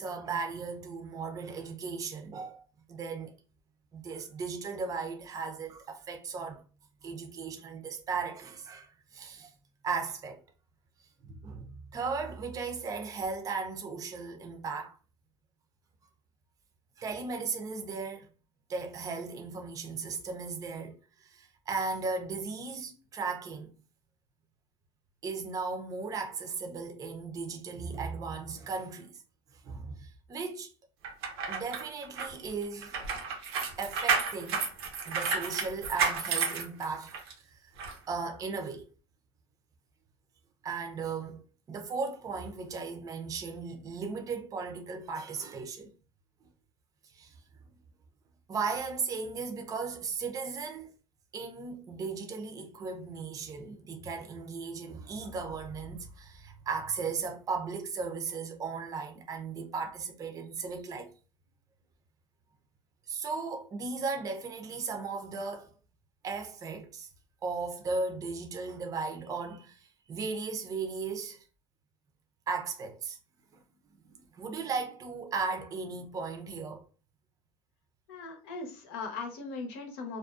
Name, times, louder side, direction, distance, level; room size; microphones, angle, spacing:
voice 1, 0.0-2.6 2.9-3.3 3.9-6.6 7.0-9.5 9.8-10.4 11.2-15.0 17.0-18.3 18.7-23.7 25.2-29.2 29.6-30.7 31.5-33.2 33.8-34.7 35.1-37.7 38.1-38.9 40.6-45.9 47.1-47.4 48.5-50.9 51.3-61.1 63.1-65.7 66.2-67.1 67.4-71.4 72.5-73.2 74.1-76.8, right 4 dB, 25° right, 0.5 m, -36 dB
sound 1, 31.0-37.3 37.8-37.9, right 5 dB, 85° right, 0.6 m, -32 dB
voice 2, 78.1-80.2, left 4 dB, 85° left, 0.8 m, -39 dB
2.5 x 2.1 x 2.3 m
supercardioid pair, 120°, 13 cm